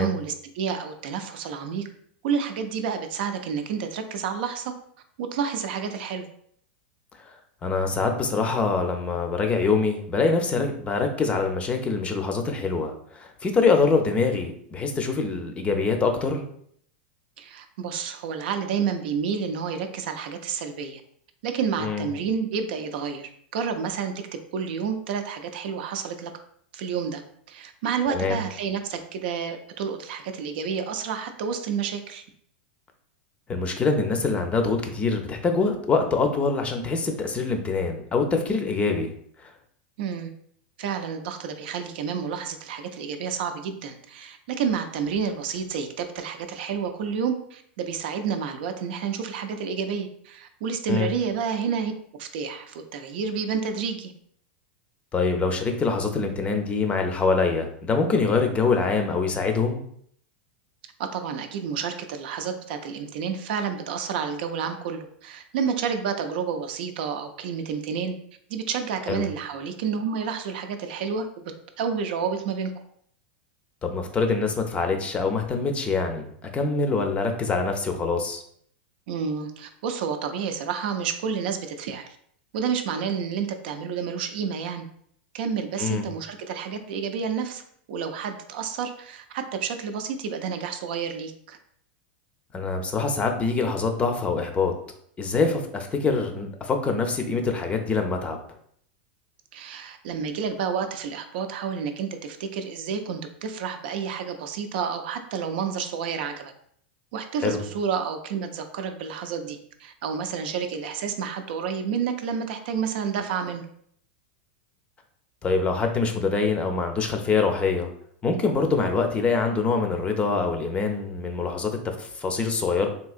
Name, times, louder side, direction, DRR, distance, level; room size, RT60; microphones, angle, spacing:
voice 1, 0.0-1.8 2.2-4.7 5.2-6.3 17.4-21.0 21.4-24.1 24.5-26.3 26.7-27.2 27.5-32.2 40.0-40.3 40.8-51.9 52.2-54.1 61.0-68.1 68.5-71.5 71.8-72.7 79.1-82.1 82.5-84.8 85.3-87.6 87.9-91.6 99.5-106.5 107.1-113.7, right 6 dB, 70° right, 7 dB, 0.5 m, -30 dB
voice 2, 7.6-16.4 21.8-22.1 28.1-28.4 33.5-39.1 39.4-39.5 50.9-51.1 55.1-59.8 69.1-69.2 73.8-78.4 85.8-86.1 92.5-94.8 95.2-98.4 107.4-107.6 115.4-117.9 118.2-122.9, left 4 dB, 20° left, 5 dB, 0.5 m, -24 dB
3.4 x 2.7 x 2.4 m, 0.65 s
hypercardioid pair, 115°, 6 cm